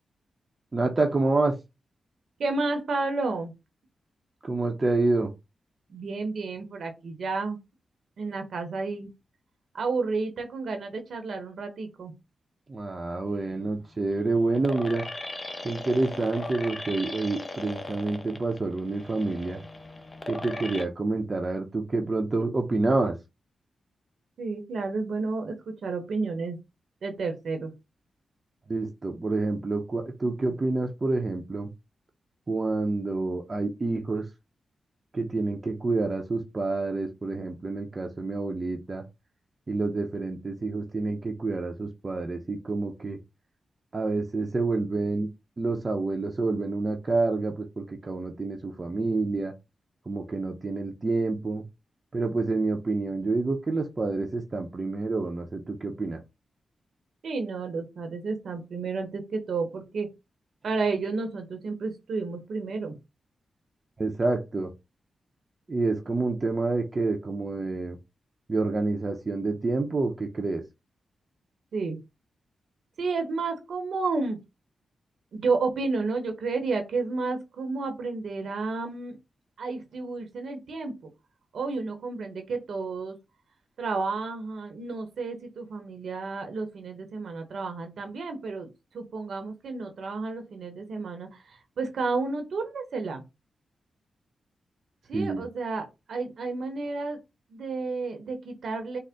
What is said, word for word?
Nata, ¿cómo vas? ¿Qué más, Pablo? ¿Cómo te ha ido? Bien, bien, por aquí ya en la casa y aburrida con ganas de charlar un ratico. Ah, bueno, chévere, bueno, mira, qué interesante porque hoy, hoy precisamente pasó algo en mi familia que te quería comentar, a ver tú qué pronto opinabas. Sí, claro, es bueno escuchar opiniones de terceros. Listo, por ejemplo, cua- ¿tú qué opinas, por ejemplo, cuando hay hijos que tienen que cuidar a sus padres, por ejemplo, en el caso de mi abuelita, y los diferentes hijos tienen que cuidar a sus padres y como que a veces se vuelven, los abuelos se vuelven una carga, pues porque cada uno tiene su familia, como que no tiene el tiempo, pero pues en mi opinión yo digo que los padres están primero, no sé tú qué opinas. Sí, no, los padres están primero antes que todo porque para ellos nosotros siempre estuvimos primero. Exacto, y es como un tema de que, como de, de organización de tiempo, ¿o qué crees? Sí, sí, es más como, yo opino, ¿no? Yo creería que es más como aprender a, mm, a distribuirse en el tiempo. Obvio, uno comprende que todos trabajan, no sé si tu familia los fines de semana trabajan también, pero supongamos que no trabajan los fines de semana, pues cada uno túrnesela, ¿sí? O Sí, sea, hay, hay maneras de, de quitarle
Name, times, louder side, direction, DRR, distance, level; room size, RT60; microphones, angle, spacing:
voice 1, 0.7-1.5 4.4-5.3 12.7-15.0 15.6-19.6 20.3-23.1 28.7-31.7 32.5-34.2 35.1-39.0 39.7-43.2 43.9-45.3 45.6-49.5 50.1-51.7 52.1-56.2 64.0-64.7 65.7-68.0 68.5-70.6 95.1-95.4, right 3 dB, 40° right, 2 dB, 0.7 m, -28 dB
voice 2, 2.4-3.5 5.9-7.6 8.2-9.1 9.7-12.1 24.4-26.6 27.0-27.7 57.2-60.1 60.6-63.0 71.7-72.0 73.0-74.4 75.3-79.2 79.6-81.0 81.5-83.2 83.8-88.7 88.9-93.2 95.1-97.2 97.5-99.0, right 3 dB, 75° right, 6 dB, 0.9 m, -31 dB
sound 1, 13.3-20.8, left 2 dB, 35° left, 0.7 m, -38 dB
3.8 x 2.1 x 3.5 m, 0.24 s
cardioid pair, 55°, 0 cm